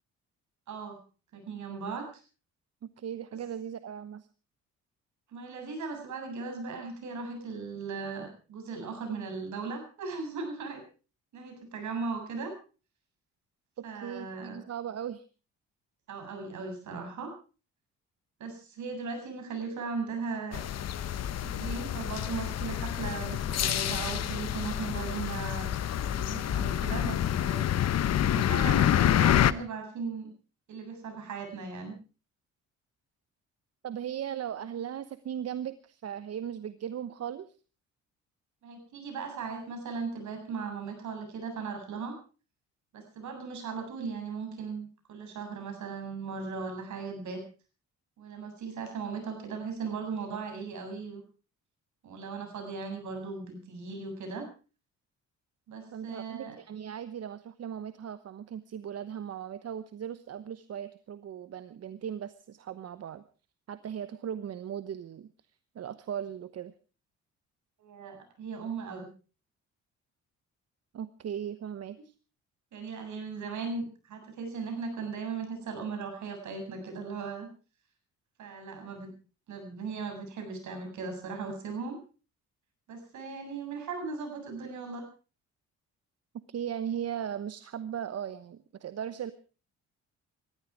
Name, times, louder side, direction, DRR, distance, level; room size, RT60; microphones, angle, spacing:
voice 1, 0.7-1.0 1.3-2.1 5.3-10.8 11.3-12.5 13.8-14.6 16.1-17.3 18.4-20.6 21.4-25.7 26.2-27.7 28.3-30.3 30.7-31.9 38.6-42.2 42.9-47.4 48.2-51.2 52.0-54.5 55.7-56.6 67.8-69.1 72.7-77.5 78.4-79.1 79.5-82.0 82.9-85.0, right 4 dB, 70° right, 5 dB, 7.8 m, -37 dB
voice 2, 2.8-4.3 13.8-15.2 33.8-37.5 55.9-63.2 63.7-65.3 65.7-66.7 70.9-72.0 86.5-89.3, right 9 dB, 55° right, 13 dB, 1.0 m, -38 dB
sound 1, 20.5-29.5, left 10 dB, 60° left, 1.0 m, -28 dB
20.0 x 15.0 x 4.9 m, 0.37 s
cardioid pair, 90°, 30 cm